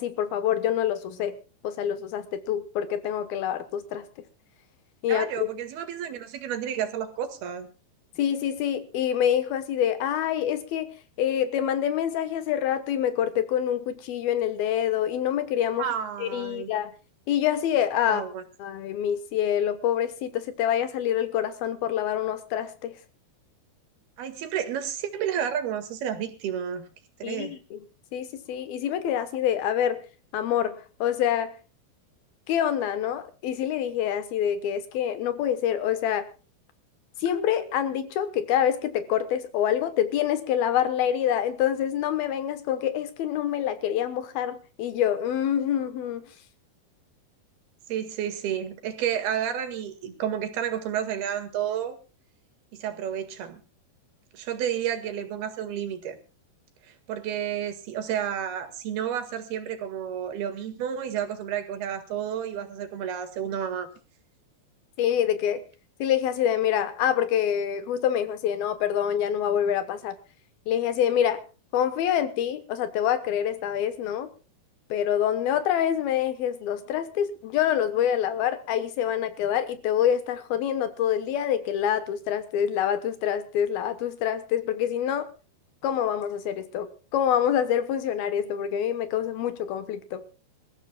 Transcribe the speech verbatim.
sí, por favor, yo no los usé, o sea, los usaste tú, ¿por qué tengo que lavar tus trastes? Y ya, Claro, porque encima piensan que no sé que uno tiene que hacer las cosas. sí, sí, sí, y me dijo así de, ay, es que eh, te mandé mensaje hace rato y me corté con un cuchillo en el dedo y no me quería mostrar la Ay, herida. Y yo así de, ah, no, bueno. ay, mi cielo, pobrecito, se te vaya a salir el corazón por lavar unos trastes. Ay, siempre, no sé, siempre les agarra como hacerse las víctimas. Qué estrés. Sí, sí, sí, sí, y sí me quedé así de, a ver, amor, o sea... ¿Qué onda, no? Y sí le dije así de que es que no puede ser, o sea, siempre han dicho que cada vez que te cortes o algo te tienes que lavar la herida, entonces no me vengas con que es que no me la quería mojar y yo, "Mm, ujú". Sí, sí, sí. Es que agarran y, y como que están acostumbrados a que le hagan todo y se aprovechan. Yo te diría que le pongas un límite. Porque, si, o sea, si no va a ser siempre como lo mismo y se va a acostumbrar a que vos le hagas todo y vas a ser como la segunda mamá. Sí, de que, sí le dije así de, mira, ah, porque justo me dijo así de, no, perdón, ya no va a volver a pasar. Le dije así de, mira, confío en ti, o sea, te voy a creer esta vez, ¿no? Pero donde otra vez me dejes los trastes, yo no los voy a lavar, ahí se van a quedar y te voy a estar jodiendo todo el día de que lava tus trastes, lava tus trastes, lava tus trastes, porque si no, ¿cómo vamos a hacer esto? ¿Cómo vamos a hacer funcionar esto? Porque a mí me causa mucho conflicto.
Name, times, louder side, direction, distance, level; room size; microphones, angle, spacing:
voice 1, 0.0-1.3 1.6-4.0 5.0-5.3 8.2-10.9 11.2-15.9 16.2-16.9 17.3-18.2 18.6-22.9 27.2-27.8 28.1-30.0 30.3-31.5 32.5-36.3 37.2-46.2 65.0-65.6 66.0-70.2 70.7-71.4 71.7-74.3 74.9-85.3 85.8-90.2, left 10 dB, 75° left, 3.0 m, -26 dB
voice 2, 5.1-7.7 15.8-16.7 18.1-18.4 24.2-26.8 27.2-27.6 47.9-52.0 52.7-53.6 54.3-56.2 56.8-63.9, right 9 dB, 80° right, 3.8 m, -31 dB
27.0 x 15.0 x 2.3 m
omnidirectional pair, 4.4 m